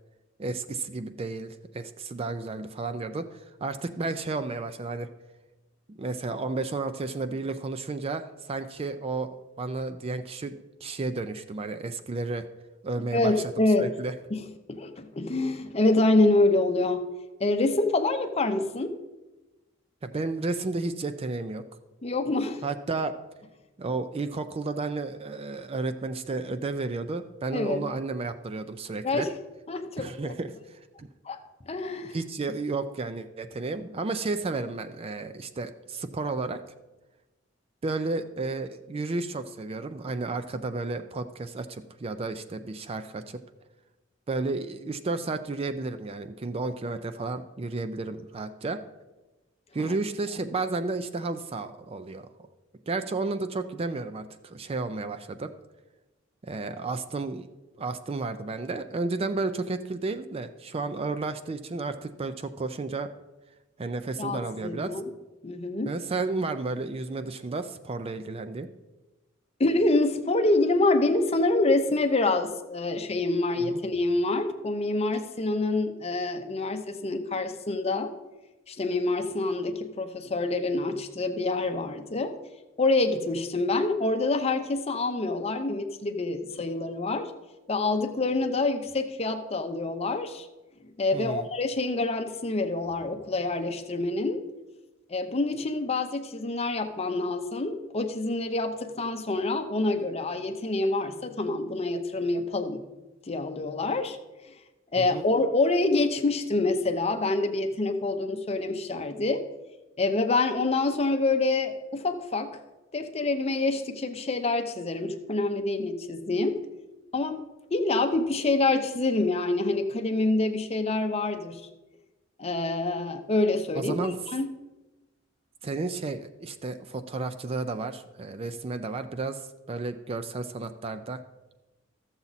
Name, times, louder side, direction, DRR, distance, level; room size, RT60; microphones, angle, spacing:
voice 1, 0.4-5.1 5.9-12.5 12.8-13.5 13.8-14.1 20.0-21.6 22.6-23.1 23.8-29.3 30.0-31.1 32.1-36.6 37.8-43.4 44.3-48.8 49.7-52.3 52.9-55.5 56.4-57.5 57.8-63.1 63.8-64.9 65.9-68.7 73.6-73.8 91.1-91.5 105.0-105.2 123.7-124.2 125.6-129.4 129.7-131.2, right 3 dB, 30° right, 10 dB, 0.4 m, -32 dB
voice 2, 13.1-13.9 14.3-14.4 14.7-17.0 17.4-19.0 22.0-22.6 27.5-27.9 29.0-29.3 29.7-30.3 31.3-31.4 31.7-32.2 49.8-49.9 64.2-65.0 65.4-65.9 69.6-78.1 78.7-82.3 82.8-87.3 87.7-90.5 91.0-94.4 95.1-102.8 103.3-104.2 104.9-109.4 110.0-112.6 112.9-116.6 117.1-117.4 117.7-121.6 122.4-124.0 124.3-124.5, left 2 dB, 30° left, 7 dB, 0.7 m, -26 dB
13.5 x 7.1 x 4.0 m, 1.1 s
head